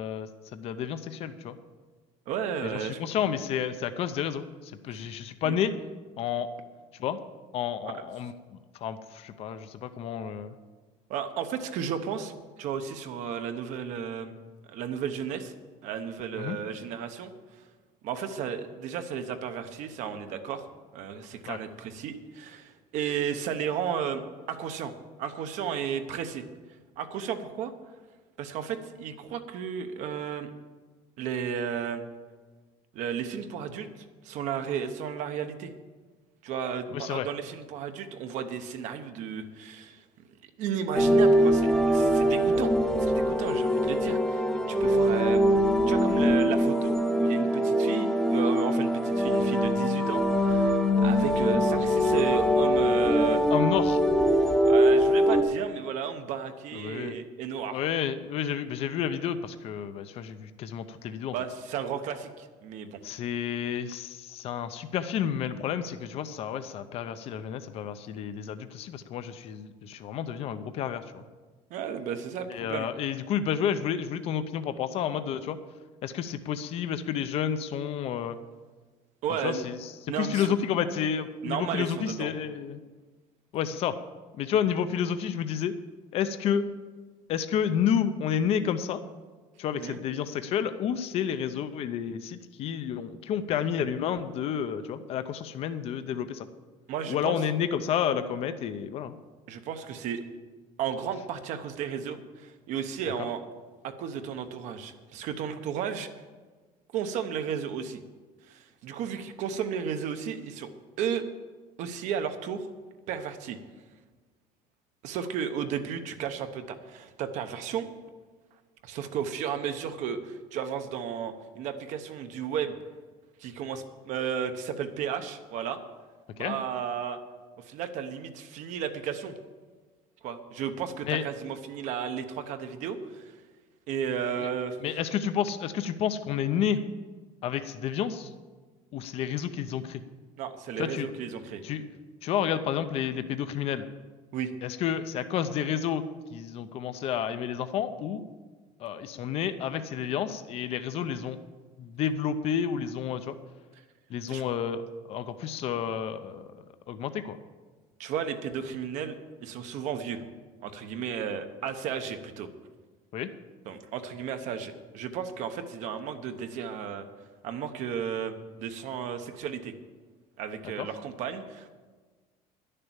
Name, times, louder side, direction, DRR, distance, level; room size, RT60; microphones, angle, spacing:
voice 1, 0.0-1.6 2.6-5.7 6.2-6.5 7.0-7.2 7.5-10.6 16.4-16.6 21.5-21.6 36.9-37.3 53.5-54.0 56.7-57.2 57.7-61.3 63.0-71.3 72.5-75.6 76.0-78.4 79.4-82.8 83.5-84.0 84.4-85.7 86.1-86.7 87.3-89.0 89.6-96.5 97.1-99.2 126.4-126.6 131.0-131.2 134.4-134.5 134.8-136.8 137.4-138.3 138.9-140.0 140.8-141.1 141.6-141.8 142.2-143.9 144.6-146.0 146.3-148.3 148.8-151.4 151.8-153.4 154.1-154.8 155.1-156.5 156.9-157.4 163.1-163.3 170.8-170.9, left 8 dB, 50° left, 11 dB, 0.6 m, -30 dB
voice 2, 2.3-3.0 4.9-5.0 5.4-5.6 11.1-14.3 14.7-15.5 15.8-17.3 18.0-20.7 20.9-24.2 24.5-24.9 25.2-26.4 27.0-27.7 28.4-30.5 31.2-32.0 32.9-33.9 34.2-35.7 36.4-40.0 40.6-42.7 43.0-45.4 45.9-53.4 54.6-57.8 61.3-63.0 71.7-72.9 79.2-79.6 80.1-80.5 81.4-82.3 89.8-90.0 96.9-97.4 99.5-100.2 100.8-103.4 103.8-106.1 106.9-108.0 108.5-110.7 111.0-111.3 111.8-112.7 113.1-113.6 115.0-117.9 118.8-122.7 123.4-125.8 126.3-127.2 127.6-129.3 130.2-133.3 133.9-134.8 140.4-141.6 144.3-144.5 154.3-154.4 158.0-160.2 160.6-162.5 163.7-167.1 167.4-169.7 170.4-171.7, right 8 dB, 65° right, 7 dB, 1.0 m, -33 dB
sound 1, 40.9-55.4, equal, 5° left, 0.9 m, -23 dB
11.0 x 6.7 x 8.9 m, 1.4 s
cardioid pair, 160°, 14 cm